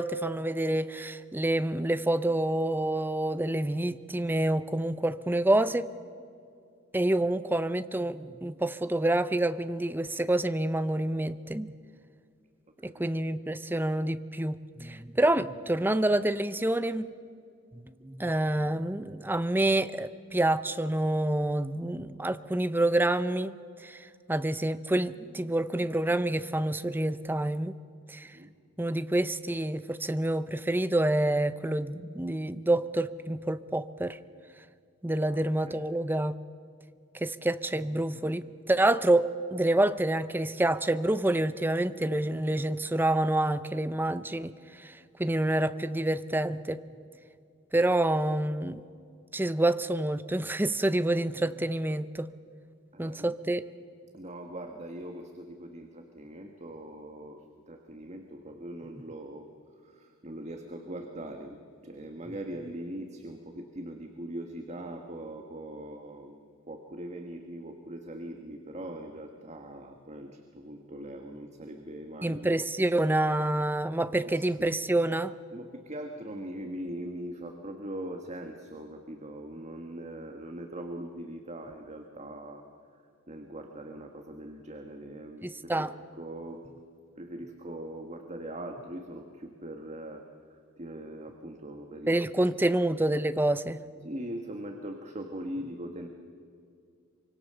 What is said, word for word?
volte fanno vedere le mhmm, le foto delle vittime o comunque alcune cose e io comunque ho una mente un un po' fotografica, quindi queste cose mi rimangono in mente e quindi mi impressionano di più. Però tornando alla televisione, ehm, a me eh, piacciono mhmm, alcuni programmi, ad esem quel tipo alcuni programmi che fanno su real time. Uno di questi, forse il mio preferito, è quello di doctor Pimple Popper, della dermatologa che schiaccia i brufoli. Tra l'altro delle volte neanche li schiaccia, i brufoli ultimamente le, le censuravano anche le immagini, quindi non era più divertente. Però mm, ci sguazzo molto in questo tipo di intrattenimento. Non so te. No, guarda, io questo tipo di intrattenimento, intrattenimento proprio non lo, non lo riesco a guardare. Cioè, magari all'inizio un pochettino di curiosità può, può- può pure venirmi, può pure salirmi, però in realtà poi a un certo punto levo, non sarebbe mai un po'. Impressiona, ma perché ti Sì, impressiona? ma più che altro mi, mi- mi fa proprio senso, capito? Non, eh, non ne trovo l'utilità in realtà nel guardare una cosa del genere. Ci sta. Preferisco, preferisco guardare altro, io sono più per, eh, dire, appunto, per i Per il talk show. contenuto delle cose. Sì, insomma, il talk show politico, ten-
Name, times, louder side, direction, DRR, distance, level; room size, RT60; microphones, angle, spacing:
voice 1, 0.0-5.9 6.9-11.7 12.8-17.1 17.7-27.7 28.1-28.3 28.8-34.2 35.0-36.4 37.1-46.8 47.7-48.8 49.3-52.3 53.0-53.6 72.2-75.3 85.4-85.9 92.1-93.8, right 1 dB, 10° right, 13 dB, 0.6 m, -27 dB
voice 2, 12.8-13.1 28.3-28.5 35.2-35.9 52.9-53.3 54.1-72.5 74.2-74.7 75.5-82.6 82.9-83.0 83.3-85.9 86.2-86.7 87.2-92.2 92.6-92.7 94.0-96.1, right 1 dB, 30° right, 4 dB, 1.4 m, -41 dB
25.0 x 24.5 x 6.8 m, 2.3 s
head